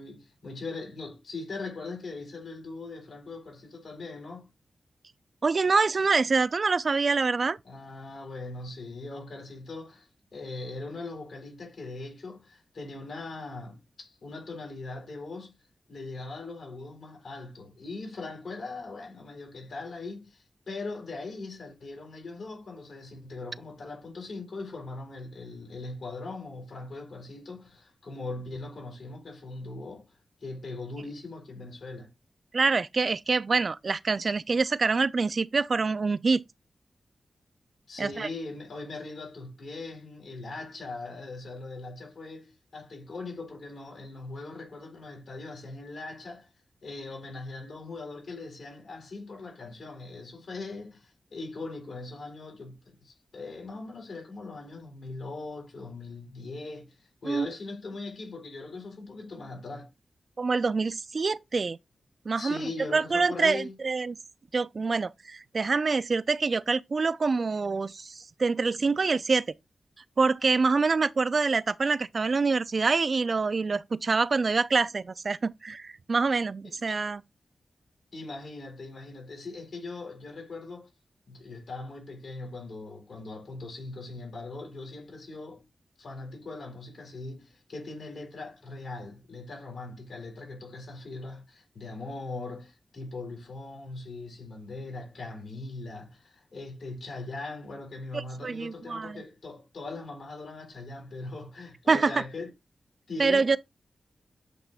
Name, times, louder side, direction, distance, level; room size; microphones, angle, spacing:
voice 1, 0.0-4.5 7.6-15.5 15.9-32.1 37.9-46.5 46.8-59.9 62.3-63.7 76.6-76.7 78.1-80.9 81.3-85.6 86.0-102.5 103.1-103.6, left 3 dB, 80° left, 4.5 m, -40 dB
voice 2, 5.4-7.6 32.5-36.4 38.0-38.3 57.3-57.5 60.4-61.8 62.3-62.6 62.9-64.2 64.5-69.5 70.2-77.2 98.1-99.2 101.9-102.2 103.2-103.6, right 4 dB, 50° right, 0.4 m, -26 dB
8.2 x 3.3 x 3.5 m
wide cardioid pair, 95°, 0 cm